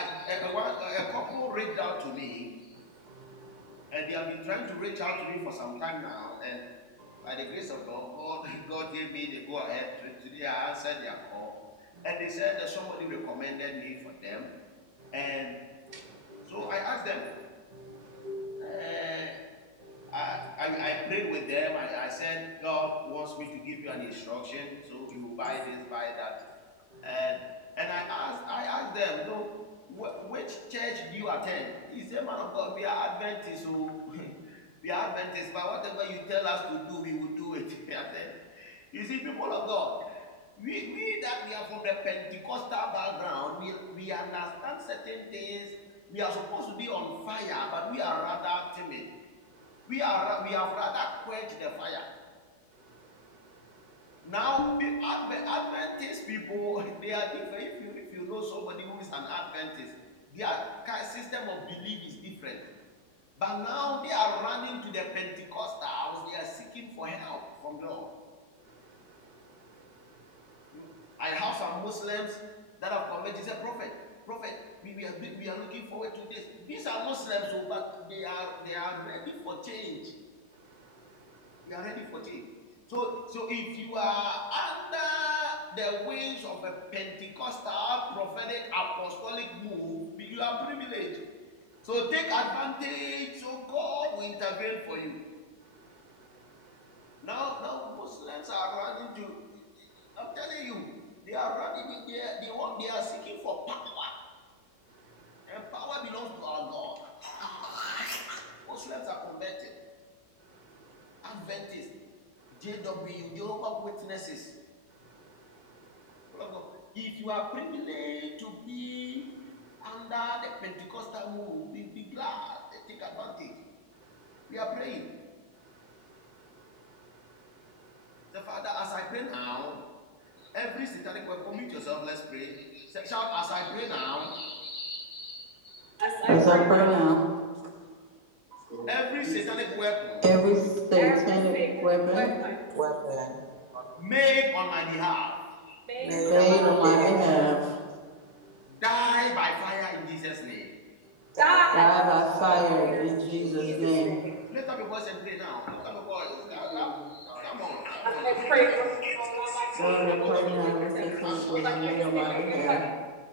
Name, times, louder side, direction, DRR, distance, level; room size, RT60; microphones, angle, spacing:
voice 1, 0.0-2.5 3.9-6.6 7.2-14.5 15.1-15.6 16.5-17.3 18.6-19.4 20.1-26.4 27.0-27.4 27.8-29.5 29.9-40.3 40.6-45.7 46.1-49.0 49.9-52.1 54.2-59.9 60.3-62.6 63.4-68.1 70.7-70.9 71.2-72.4 72.8-74.0 74.3-80.1 81.7-82.5 82.9-91.2 91.8-95.2 97.2-99.3 99.8-99.9 100.2-100.9 101.3-104.3 105.5-107.0 108.7-109.7 111.2-111.9 112.6-114.5 116.3-116.7 116.9-119.3 119.8-123.5 124.5-125.1 128.3-129.8 130.5-135.9 138.9-140.2 144.0-145.8 148.7-150.7 154.5-162.9, left 2 dB, 60° left, 0 dB, 2.1 m, -34 dB
voice 2, 2.7-3.9 7.0-7.5 11.9-12.0 14.3-14.4 15.0-15.4 15.9-16.6 17.7-18.9 19.8-20.5 23.8-24.0 25.1-25.7 26.9-27.1 142.7-144.1 146.0-147.4 148.2-148.8 151.0-152.6 153.1-154.3 156.2-156.3, right 4 dB, 25° right, 1 dB, 1.3 m, -36 dB
voice 3, 15.9-16.3 52.9-53.0 53.2-53.9 68.7-68.8 69.6-69.7 70.7-70.8 81.3-81.4 110.6-111.0 115.1-115.2 115.5-115.9 119.4-119.5 126.1-126.2 127.0-127.1 127.8-127.9 136.0-137.0 141.0-142.6 145.9-146.2 146.5-146.6 146.9-147.1 151.4-151.9 152.7-153.0 153.6-154.6 158.0-158.9 159.2-161.0 161.5-162.9, right 3 dB, 80° right, 2 dB, 2.3 m, -30 dB
Bass guitar, 54.6-57.0, equal, 75° left, 1.6 m, -35 dB
sound 1, 107.0-108.4 113.2-113.3, left 1 dB, 20° left, 1.3 m, -37 dB
voice 4, 136.3-137.2 138.5-138.9 139.3-139.4 140.2-142.3 143.7-143.8 146.3-147.6 151.7-154.1 155.7-155.8 156.7-156.8 157.3-157.5 159.8-162.9, right 1 dB, 50° right, -1 dB, 2.4 m, -24 dB
17.5 x 9.2 x 4.4 m, 1.5 s
omnidirectional pair, 1.9 m